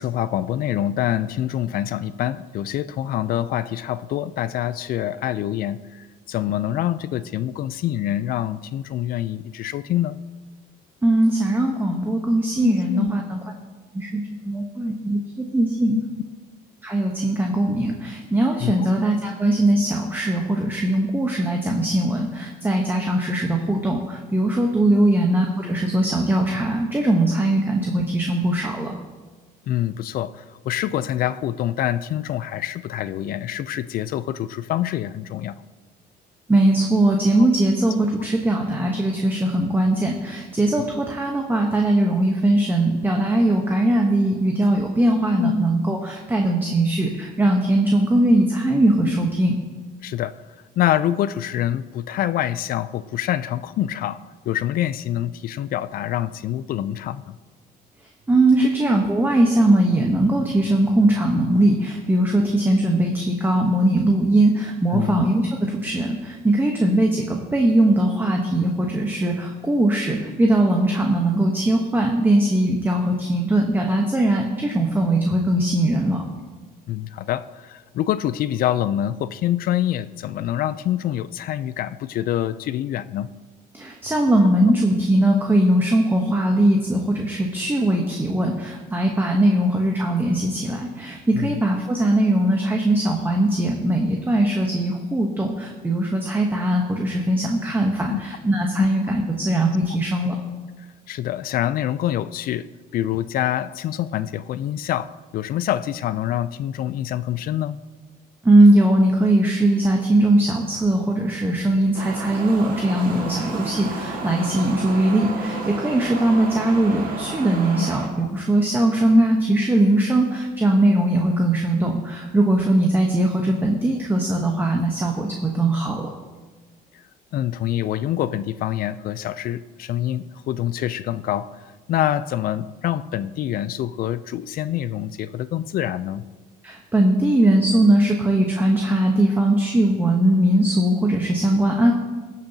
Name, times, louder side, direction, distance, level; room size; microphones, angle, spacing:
voice 1, 0.0-10.2 12.6-13.1 15.9-16.0 18.6-18.8 24.9-25.0 29.7-35.6 45.4-45.6 50.0-50.4 50.8-54.2 54.5-57.4 58.6-58.7 64.9-65.2 76.9-83.3 91.3-91.6 98.1-98.2 98.8-98.9 101.1-102.6 102.9-107.8 117.8-117.9 118.2-118.3 119.1-119.2 127.3-131.6 131.9-136.3, left 12 dB, 60° left, 0.4 m, -25 dB
voice 2, 11.0-13.4 13.9-16.0 16.8-28.9 36.5-49.5 58.3-76.2 83.7-100.3 108.4-126.1 136.6-141.9, right 1 dB, 10° right, 0.9 m, -20 dB
sound 1, 111.9-118.1, right 3 dB, 60° right, 1.7 m, -32 dB
18.5 x 6.7 x 2.8 m
cardioid pair, 110°, 17 cm